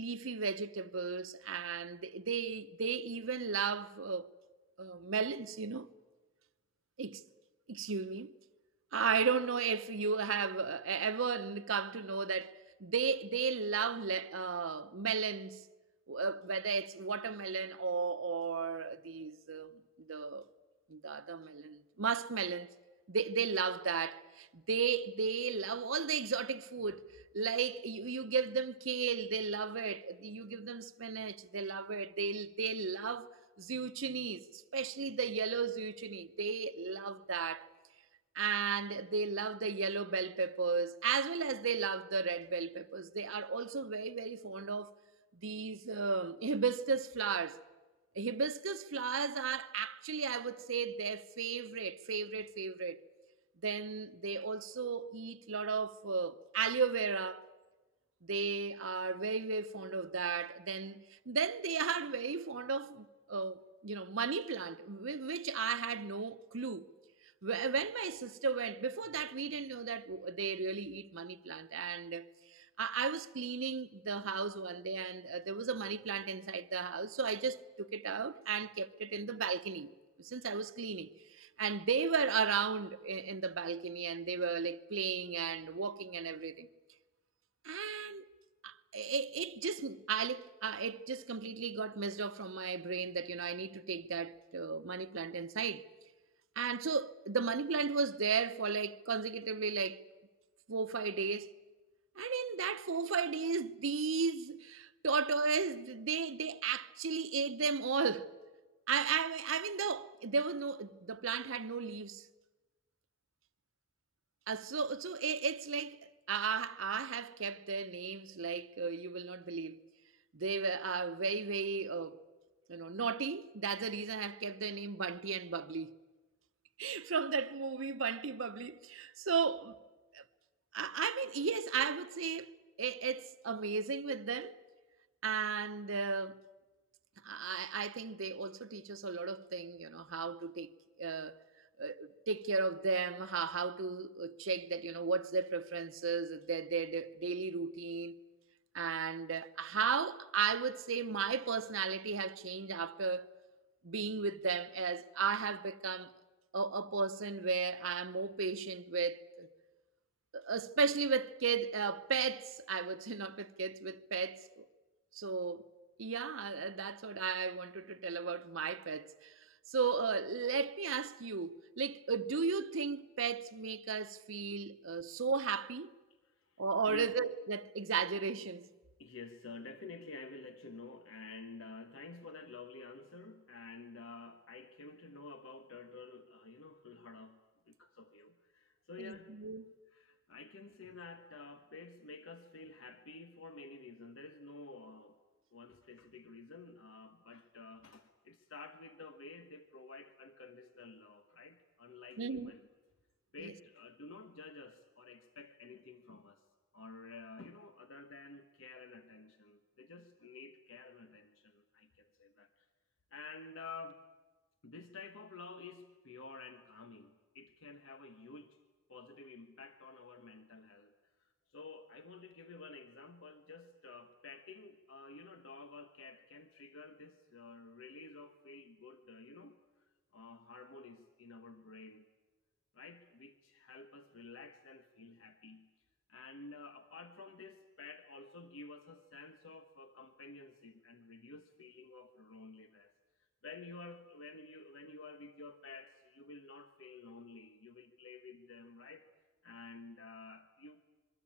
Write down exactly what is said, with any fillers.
leafy vegetables, and they they, they even love uh, uh, melons, you know. Ex- Excuse me. I don't know if you have uh, ever come to know that they they love le- uh, melons, uh, whether it's watermelon or or these um the the other melons, musk melons. They they love that. They they love all the exotic food. Like you, you give them kale, they love it. You give them spinach, they love it. They they love zucchinis, especially the yellow zucchini. They love that. And they love the yellow bell peppers as well as they love the red bell peppers. They are also very very fond of these um, hibiscus flowers. Hibiscus flowers are actually, I would say, their favorite favorite favorite. Then they also eat a lot of uh, aloe vera. They are very very fond of that. Then then they are very fond of uh, you know money plant, whi- which I had no clue. Wh- when my sister went, before that we didn't know that w- they really eat money plant. And i, I was cleaning the house one day, and uh, there was a money plant inside the house, so I just took it out and kept it in the balcony since I was cleaning. And they were around in, in the balcony, and they were like playing and walking and everything. And it, it just I like uh, it just completely got messed up from my brain that you know I need to take that uh, money plant inside. And so the money plant was there for like consecutively like four five days. And in that four five days, these tortoises, they they actually ate them all. I i, I mean, the there was no the plant had no leaves. Uh, so so it, it's like I, I have kept their names like uh, you will not believe. They were are very very uh, you know naughty. That's the reason I have kept their name Bunty and Bubbly from that movie Bunty Bubbly. So I, I mean, yes, I would say it, it's amazing with them. And uh, I, I think they also teach us a lot of things, you know, how to take uh, uh, take care of them, how, how to uh, check that, you know, what's their preferences, their, their, da- daily routine, and uh, how I would say my personality have changed after being with them, as I have become a, a person where I am more patient with, especially with kids, uh, pets. I would say not with kids, with pets. So yeah, uh, that's what I wanted to tell about my pets. So uh, let me ask you, like, uh, do you think pets make us feel uh, so happy, or, or is Yes, it that exaggerations? yes, uh, definitely. I will let you know. And uh, thanks for that lovely answer. And uh, I came to know about turtle, uh, you know, a lot of because of you. So Thank yeah, you. I can say that uh, pets make us feel happy for many reasons. There is no uh, one specific reason, uh, but uh, it starts with the way they provide unconditional love, right? Unlike Mhm. human, Yes. pet uh, do not judge us or expect anything from us, or uh, you know, other than care and attention. They just need care and attention. I can say that, and. Uh, this type of love is pure and calming. It can have a huge positive impact on our mental health. So I want to give you one example. Just uh, petting, uh, you know, dog or cat can trigger this uh, release of feel good, uh, you know, uh, hormones in our brain, right, which help us relax and feel happy. And uh, apart from this, pet also give us a sense of uh, companionship and reduce feeling of loneliness. When you are when you when you are with your pets, you will not feel lonely. You will play with them, right? And uh, you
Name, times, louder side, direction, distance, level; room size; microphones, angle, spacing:
voice 1, 0.0-4.3 4.8-5.9 7.0-7.2 7.7-8.3 8.9-15.6 16.1-19.8 20.1-20.5 20.9-22.7 23.1-27.0 27.3-33.3 33.6-37.7 38.3-44.9 45.4-47.6 48.2-53.0 53.6-57.5 58.2-66.9 67.4-72.3 72.5-79.9 80.2-81.1 81.4-86.7 87.6-88.3 88.6-95.9 96.6-100.0 100.7-101.5 102.2-108.3 108.9-112.3 114.5-116.0 116.3-119.8 120.3-122.2 122.7-125.9 126.8-129.7 130.1-130.2 130.7-132.5 132.8-134.6 135.2-136.4 137.2-140.7 141.0-141.3 141.8-148.2 148.7-153.3 153.8-156.1 156.5-159.5 160.3-164.7 165.1-165.6 166.0-169.3 169.7-175.9 176.6-178.7 189.0-189.7 202.2-202.5 203.4-203.5, right 5 dB, 90° right, 0.9 m, -35 dB
voice 2, 176.2-177.1 179.0-189.3 189.9-195.2 195.5-202.7 203.3-206.5 206.7-212.7 213.1-214.0 214.6-218.6 218.9-220.9 221.2-229.6 230.1-232.1 232.7-235.7 236.1-242.9 243.4-249.1 249.4-250.8, left 3 dB, 85° left, 1.2 m, -51 dB
26.0 x 22.5 x 8.7 m
head